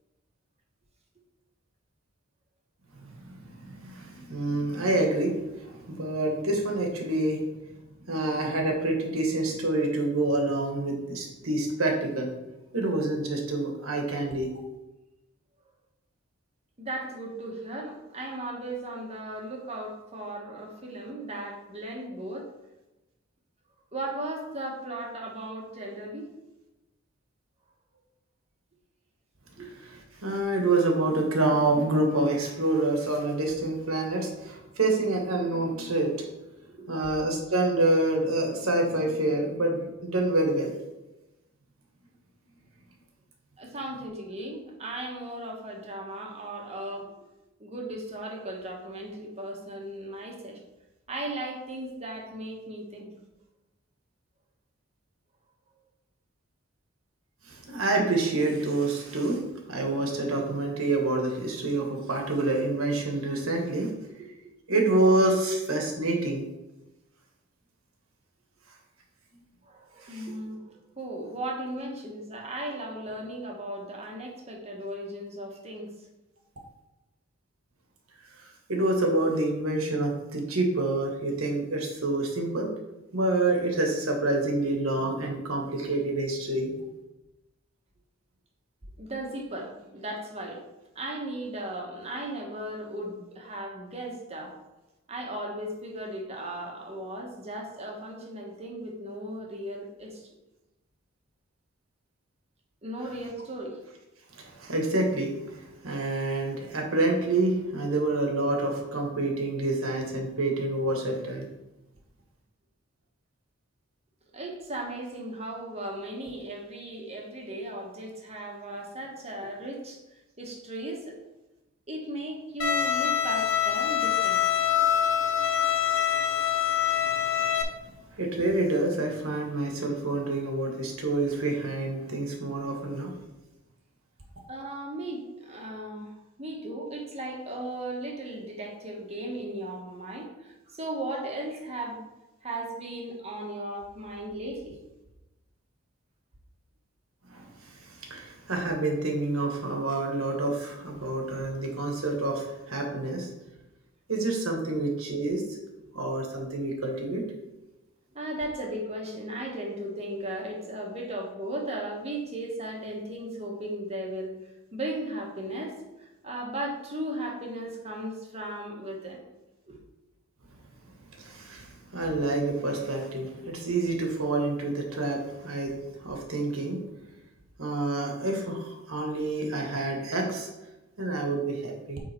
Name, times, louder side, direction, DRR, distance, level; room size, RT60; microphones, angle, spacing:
voice 1, 2.9-7.4 8.1-12.3 12.7-14.5 30.2-36.1 36.9-40.7 57.4-59.4 59.7-63.9 64.7-66.4 70.1-70.2 78.4-82.7 83.1-86.7 104.4-111.5 128.1-133.1 147.3-147.5 147.8-153.3 154.1-155.4 155.9-157.2 171.2-175.7 176.0-176.8 177.6-180.5 181.0-182.0, right 2 dB, 85° right, 1 dB, 1.5 m, -27 dB
voice 2, 16.8-22.5 23.9-26.3 29.6-29.7 36.7-36.9 43.6-47.1 47.6-50.6 51.1-53.1 64.2-64.5 69.6-75.9 89.0-90.6 90.9-94.5 95.1-100.3 102.8-103.8 114.3-120.0 120.4-121.2 121.9-124.6 134.5-142.0 142.4-144.8 158.1-164.3 164.7-169.2 169.7-169.8, right 1 dB, 30° right, 0 dB, 1.3 m, -36 dB
Bowed string instrument, 122.6-127.6, left 9 dB, 65° left, 0.8 m, -25 dB
8.5 x 3.6 x 4.5 m, 1.0 s
head